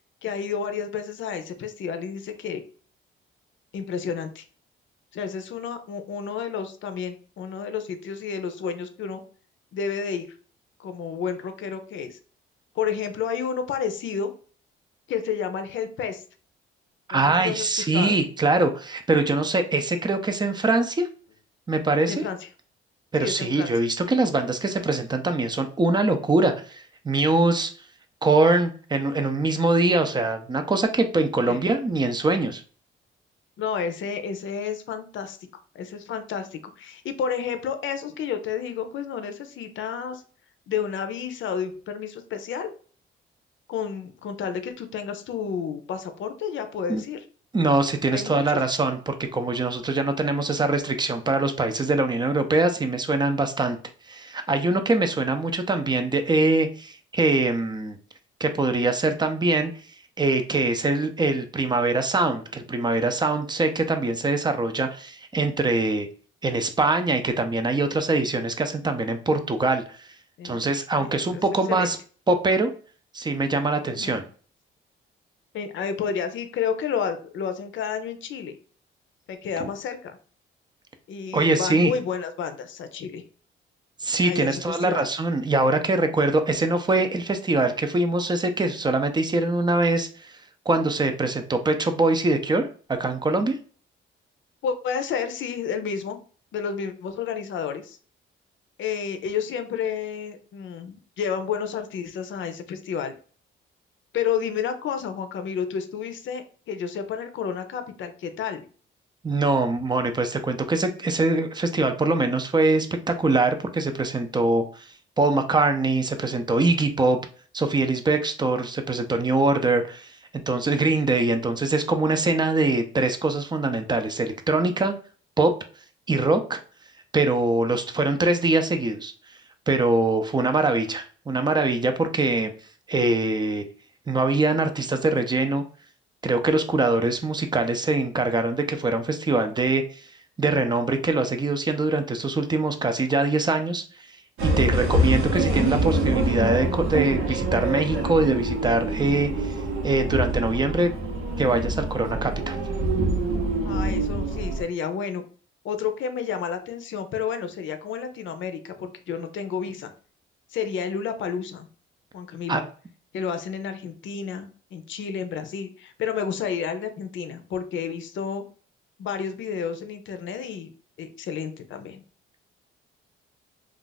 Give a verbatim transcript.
que ha ido varias veces a ese festival y dice que impresionante. O sea, ese es uno, uno de los también, uno de los sitios y de los sueños que uno debe de ir, como buen rockero que es. Por ejemplo, hay uno parecido que se llama el Hellfest. No sé si lo Ay, has escuchado. sí, claro, pero yo no sé, ese creo que es en Francia, me En parece. Francia. Sí, Pero es en sí, yo he Francia. visto que las bandas que se presentan también son una locura. Muse, Korn, en, en un mismo día, o sea, una cosa que pues, en Sí. Colombia ni en sueños. No, ese, ese es fantástico, ese es fantástico. Y por ejemplo, esos que yo te digo, pues no necesitas de una visa o de un permiso especial, con, con tal de que tú tengas tu pasaporte, ya puedes ir. No, sí tienes Hay toda la muchos. razón, porque como yo- nosotros ya no tenemos esa restricción para los países de la Unión Europea, sí me suenan bastante. Hay uno que me suena mucho también de eh, que, mm, que podría ser también, eh, que es el, el Primavera Sound, que el Primavera Sound sé que también se desarrolla entre en España y que también hay otras ediciones que hacen también en Portugal. eh, Entonces, aunque es un es poco excelente. más popero, sí me llama la Ujú. atención. Ven, a ver, podría decir, creo que lo, ha- lo hacen cada año en Chile, me queda más cerca. Y Oye, van muy sí. buenas bandas a Chile, Sí, allá a tienes ese toda la festival. razón. Y ahora que recuerdo, ese no fue el festival que fuimos, ese que solamente hicieron una vez cuando se presentó Pet Shop Boys y The Cure acá en Colombia. Pu- Puede ser, sí, del mismo, de los mismos organizadores. Eh, ellos siempre mm, llevan buenos artistas a ese festival. Pero dime una cosa, Juan Camilo, tú estuviste, que yo sepa, en el Corona Capital, ¿qué tal? No, Mone, pues te cuento que ese, ese festival por lo menos fue espectacular porque se presentó Paul McCartney, se presentó Iggy Pop, Sofía Ellis Bextor, se presentó New Order, entonces Green Day, entonces es como una escena de tres cosas fundamentales, electrónica, pop y rock, pero los fueron tres días seguidos, pero fue una maravilla, una maravilla porque eh, no habían artistas de relleno. Creo que los curadores musicales se encargaron de que fuera un festival de, de renombre y que lo ha seguido siendo durante estos últimos casi ya diez años. Y te recomiendo que si tienes la posibilidad de, co- de visitar México y de visitar eh, eh, durante noviembre, que vayas al Corona Capital. Ah, eso sí, sería bueno. Otro que me llama la atención, pero bueno, sería como en Latinoamérica, porque yo no tengo visa, sería el Lollapalooza, Juan Camilo, Ah, que lo hacen en Argentina, en Chile, en Brasil, pero me gustaría ir al de Argentina, porque he visto varios videos en internet y excelente también.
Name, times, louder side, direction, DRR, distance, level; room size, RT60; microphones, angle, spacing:
voice 1, 0.2-2.6 3.7-4.4 5.1-9.2 9.7-10.3 10.8-12.2 12.7-14.3 15.1-16.2 17.1-17.7 17.9-18.2 22.1-22.5 23.2-23.7 31.5-31.7 33.6-35.4 35.7-40.2 40.7-42.7 43.7-47.2 48.1-48.6 70.4-70.7 71.0-71.4 71.7-71.9 74.0-74.2 75.5-78.6 79.3-80.2 81.1-83.2 84.2-85.0 94.6-96.2 96.5-98.0 98.8-103.1 104.1-108.6 153.6-155.2 155.6-159.9 160.5-161.7 162.1-162.6 163.1-168.4 169.0-170.7 171.0-172.0, left 7 dB, 65° left, 8 dB, 0.6 m, -30 dB
voice 2, 17.1-21.1 21.7-22.2 23.1-27.7 28.2-32.6 46.9-47.0 47.5-53.8 54.1-58.0 58.4-59.7 60.2-66.1 66.4-70.1 70.4-72.0 72.3-72.7 73.1-74.3 79.6-79.7 81.3-81.9 84.0-90.4 90.7-93.6 109.2-114.9 115.2-117.2 117.5-124.9 125.4-125.5 126.1-126.6 127.1-129.4 129.7-132.5 132.9-133.7 134.1-135.6 136.2-140.1 140.4-144.1 144.4-149.5 149.8-151.0 151.4-152.6 162.5-162.6, right 2 dB, 20° right, 8 dB, 0.5 m, -23 dB
sound 1, 144.4-154.6, right 1 dB, 90° right, 0.9 m, -25 dB
2.5 x 2.4 x 3.9 m, 0.41 s
cardioid pair, 85°, 21 cm